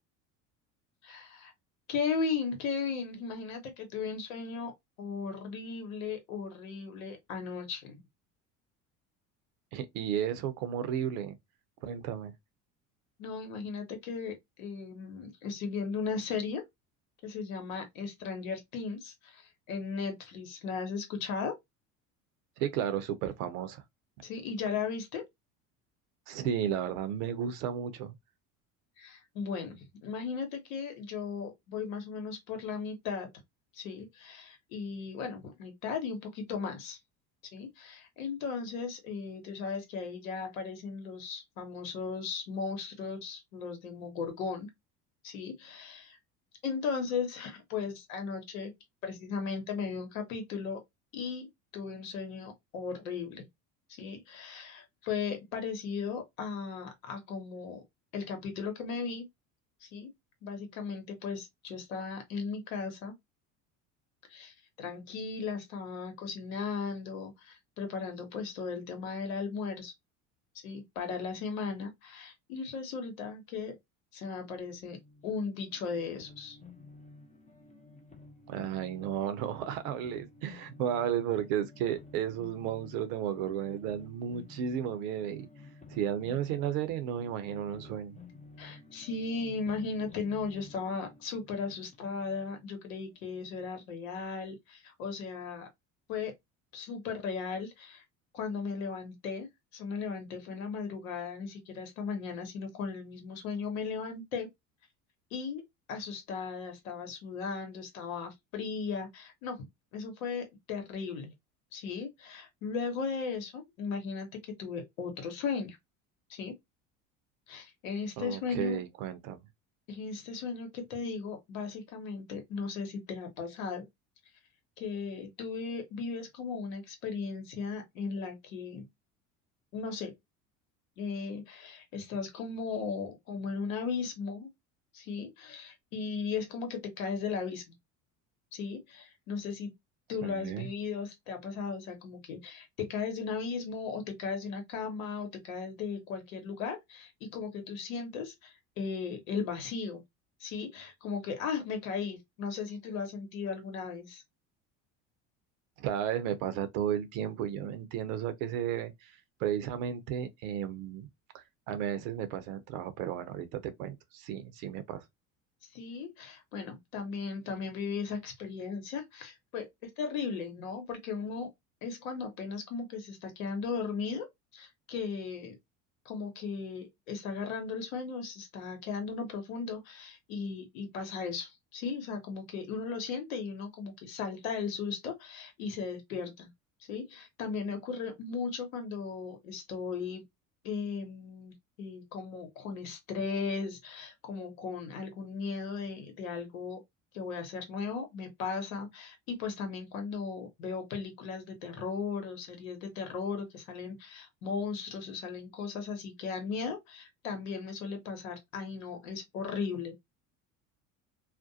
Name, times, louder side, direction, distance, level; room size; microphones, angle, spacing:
voice 1, 1.0-1.5 1.9-4.7 5.0-8.0 13.2-16.6 17.2-21.5 24.2-25.2 29.0-33.3 33.7-37.0 37.5-44.7 45.2-46.2 46.6-48.7 49.0-50.8 51.1-53.4 54.0-57.8 58.1-59.2 59.8-60.1 60.4-63.1 64.3-69.9 70.6-73.8 74.1-75.0 75.2-76.6 88.6-95.7 96.1-96.3 96.7-98.0 98.3-104.5 105.3-105.6 105.9-109.6 109.9-111.3 111.7-115.8 116.3-116.5 117.5-118.8 119.9-123.9 124.8-128.9 129.7-130.1 131.0-134.5 134.9-137.8 138.5-139.7 140.1-150.0 150.4-154.2 165.7-171.5 171.8-174.3 174.5-175.5 176.0-186.5 186.9-190.2 190.6-196.8 197.1-209.9, left 5 dB, 85° left, 0.9 m, -37 dB
voice 2, 9.7-11.3 11.8-12.3 22.6-23.8 26.3-28.1 78.5-85.5 85.9-88.2 118.2-119.4 140.2-140.7 155.8-159.1 159.4-161.1 161.3-165.0, right 9 dB, 75° right, 0.7 m, -33 dB
sound 1, 74.6-93.7, left 3 dB, 20° left, 0.7 m, -53 dB
2.5 x 2.1 x 2.6 m
hypercardioid pair, 80°, 40 cm